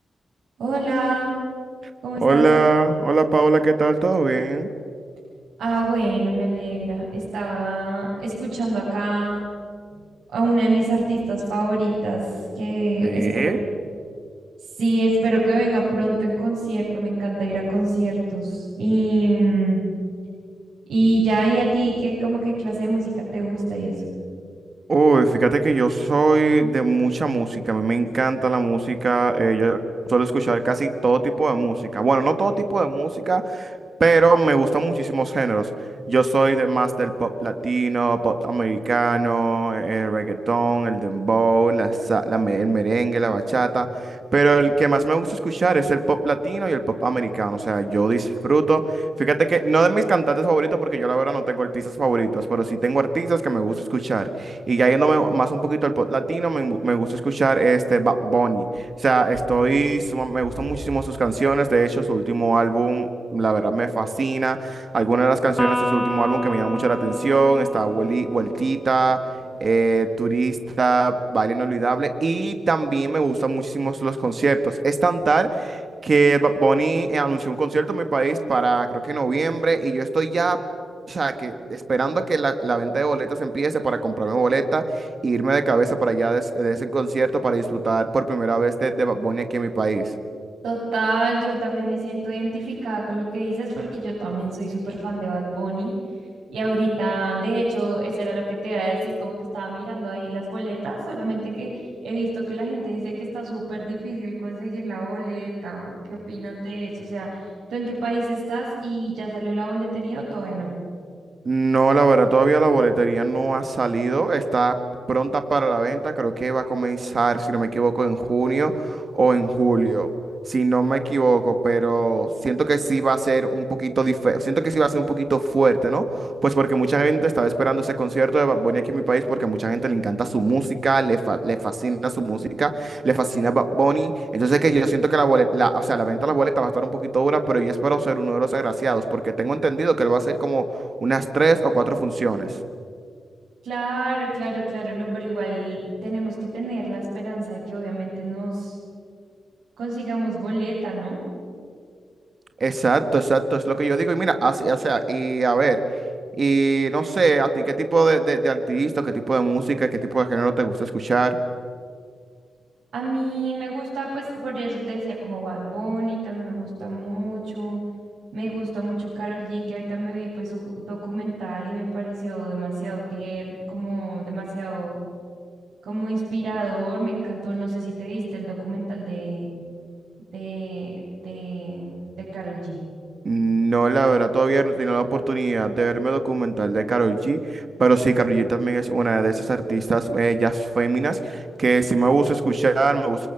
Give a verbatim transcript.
Hola, ¿cómo estás? Hola, hola Paula, ¿qué tal? ¿Todo bien? Ah, bueno, me alegra. Estaba escuchando acá a una de mis artistas favoritas que espero, Sí. sí, espero que venga pronto en concierto. Me encanta ir a conciertos. Y, mm, y ya, ¿y a ti qué, como qué clase de música te gusta y eso? Uy, fíjate que yo soy de mucha música, a mí me encanta la música, eh, yo suelo escuchar casi todo tipo de música. Bueno, no todo tipo de música, pero me gustan muchísimos géneros. Yo soy de más del pop latino, pop americano, el reggaetón, el dembow, la, sa- la me- el merengue, la bachata, pero el que más me gusta escuchar es el pop latino y el pop americano. O sea, yo disfruto. Fíjate que no de mis cantantes favoritos, porque yo la verdad no tengo artistas favoritos, pero sí tengo artistas que me gusta escuchar. Y ya yéndome más un poquito al pop latino, me, me gusta escuchar este Bad Bunny. O sea, estoy, suma- me gustan muchísimo sus canciones. De hecho, su último álbum, la verdad, me fascina. Algunas de las canciones de su último álbum que me llaman mucho la atención, está Vueli- Vueltita, eh, Turista, Baile Inolvidable. Y también me gustan muchísimo los conciertos. Es tan tal que Bad Bunny anunció un concierto en mi país para, creo que noviembre, y yo estoy ya... O sea, que esperando a que la, la venta de boletas empiece para comprarme boleta e irme de cabeza para allá de, de ese concierto para disfrutar por primera vez de, de Bad Bunny aquí en mi país. Total, yo también me siento identificada con lo que dices porque yo también soy súper fan de Bad Bunny. Y ahorita, de hecho, eso era lo que te iba a decir, como que estaba mirando ahí las boletas, solamente que he visto que la gente dice que está súper difícil conseguir la boleta. ¿Qué opinas de eso? O sea, ¿tú en qué país estás y ya salió la boletería o todavía no? No, la verdad, todavía la boletería no ha salido, está pronta para la venta, creo que va a comenzar, si no me equivoco, en junio o en julio, si no me equivoco, pero siento que sí va a ser un poquito diferente, siento que sí va a ser un poquito fuerte, ¿no? Pues porque mucha gente estaba esperando ese concierto de Bad Bunny aquí en mi país porque a mucha gente le encanta su música, le, fa- le fascina su música, le fascina Bad Bunny, entonces que yo siento que la boleta, la- o sea, la venta de las boletas va a estar un poquito dura, pero yo espero ser uno de los agraciados porque tengo entendido que él va a ser como unas tres o cuatro funciones. Claro, claro, claro, no, pero igual tenemos que tener la esperanza de que obviamente nos consigamos boleta, ¿no? Exacto, exacto, es lo que yo digo. Y mira, así- o sea, y a ver, y no sé, a ti qué tipo de, de, de artista, qué tipo de música, qué tipo de género te gusta escuchar. A mí me gusta, pues por eso te decía, como Bad Bunny, también me gusta mucho, me gusta mucho Karol G, que ahorita me vi pues su documental y me pareció demasiado tierno, como demasiado, como inspirador, me encantó, no sé si te viste el documental de, de, de, de Karol G. No, la verdad, todavía no he tenido la oportunidad de verme el documental de Karol G, pero sí, Karol G también es una de esas artistas, eh, jazz féminas, que sí me gusta escuchar, me gusta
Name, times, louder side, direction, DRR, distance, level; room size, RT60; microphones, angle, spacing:
voice 1, 0.6-1.4 2.0-2.5 5.6-9.5 10.3-13.5 14.8-19.8 20.9-24.0 90.6-95.9 96.5-107.3 107.7-110.7 143.6-148.8 149.8-151.3 162.9-167.8 168.3-175.0 175.8-179.5 180.3-180.9 181.2-182.8, right 2 dB, 85° right, -7 dB, 7.8 m, -26 dB
voice 2, 2.2-4.7 13.0-13.6 24.9-29.8 30.1-33.7 34.0-35.7 36.1-69.2 69.6-80.6 81.1-90.1 111.4-114.7 115.1-120.1 120.5-142.6 152.6-155.8 156.4-161.4 183.2-193.3, right 3 dB, 45° right, 8 dB, 1.7 m, -21 dB
Electric guitar, 65.6-69.1, left 1 dB, 10° left, 1.0 m, -28 dB
26.0 x 25.5 x 6.9 m, 2.2 s
wide cardioid pair, 115°, 0 cm